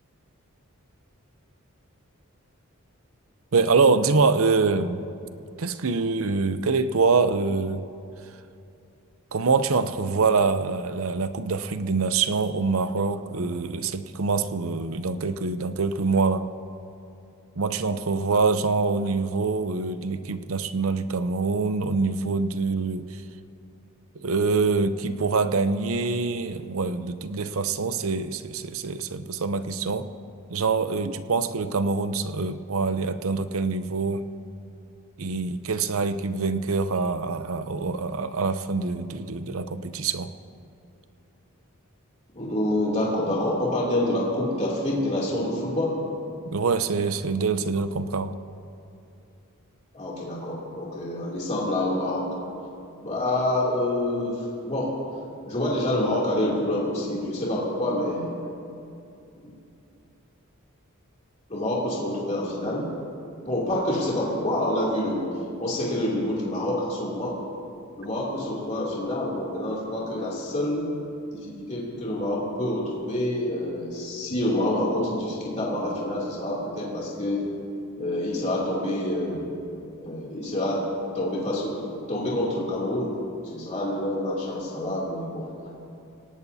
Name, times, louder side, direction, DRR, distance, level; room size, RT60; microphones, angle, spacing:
voice 1, 3.5-5.0 5.6-7.8 9.3-16.5 17.6-23.2 24.2-30.1 30.5-34.3 35.2-40.3 46.4-48.3, right 4 dB, 70° right, 11 dB, 0.7 m, -25 dB
voice 2, 42.3-46.0 49.9-52.3 53.0-55.0 55.5-58.3 59.4-59.5 61.5-62.9 63.4-65.2 65.6-67.4 68.0-70.9 71.3-77.5 78.0-79.5 80.0-80.8 81.1-83.1 83.4-85.5, left 1 dB, 35° left, -6 dB, 2.9 m, -27 dB
26.5 x 18.0 x 2.8 m, 2.6 s
head